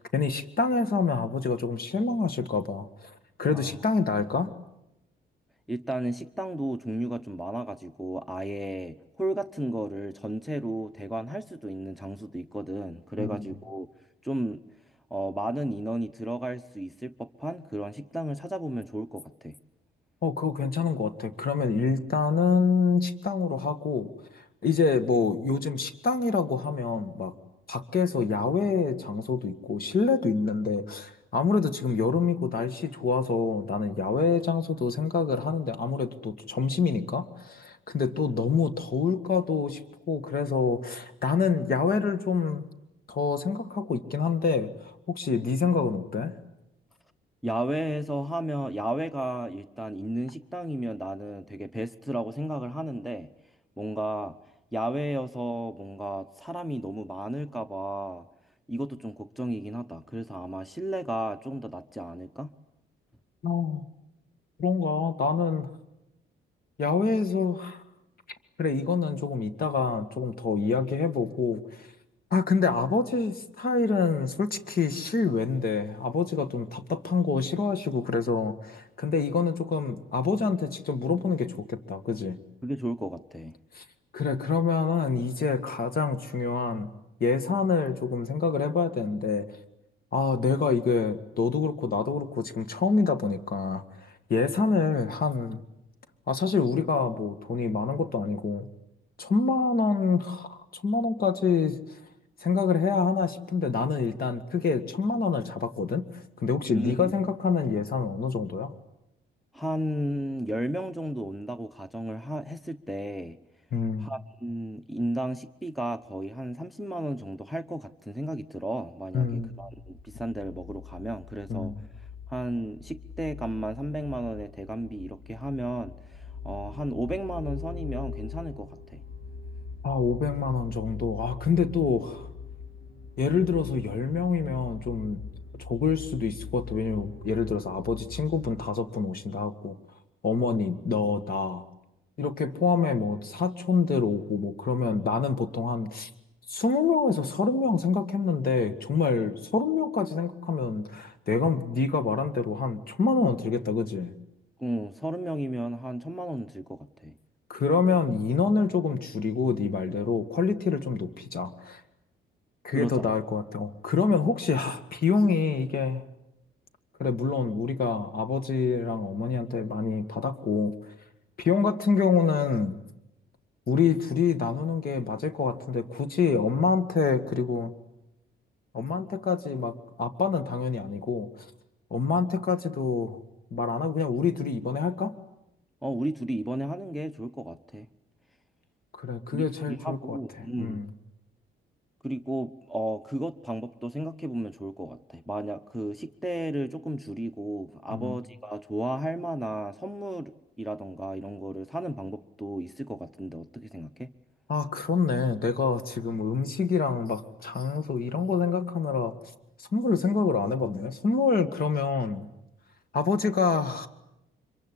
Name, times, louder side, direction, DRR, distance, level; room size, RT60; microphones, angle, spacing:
voice 1, 0.0-3.1 3.4-4.5 13.2-13.5 20.2-24.1 24.6-27.3 27.7-39.8 40.1-42.6 43.1-46.4 63.4-63.8 64.6-65.7 66.8-67.8 68.6-71.9 72.3-82.4 83.7-83.8 84.1-86.9 87.2-89.5 90.1-93.8 94.3-95.6 96.3-98.7 99.2-101.8 102.4-106.1 106.4-108.7 113.7-114.1 119.1-119.5 121.5-121.8 129.8-132.3 133.2-135.2 135.6-139.8 140.2-141.6 142.2-146.1 146.5-154.1 157.5-161.8 162.6-166.0 167.0-170.7 171.4-172.8 173.7-177.7 178.7-181.5 181.9-183.2 183.5-185.2 188.9-190.2 190.5-190.9 197.9-198.2 204.5-209.2 209.6-212.3 212.9-213.9, left 5 dB, 50° left, 12 dB, 2.0 m, -26 dB
voice 2, 5.7-13.9 14.2-14.6 15.1-19.5 47.4-53.3 53.8-54.4 54.7-58.3 58.7-62.5 82.6-83.6 106.7-107.1 109.5-113.4 114.0-121.7 122.3-129.0 154.6-157.1 162.7-163.0 185.8-187.9 189.3-190.8 192.0-204.1, right 1 dB, ahead, 13 dB, 0.9 m, -33 dB
sound 1, 119.3-138.7, left 6 dB, 65° left, 4.4 m, -42 dB
25.5 x 23.5 x 9.9 m, 0.85 s
cardioid pair, 90°, 20 cm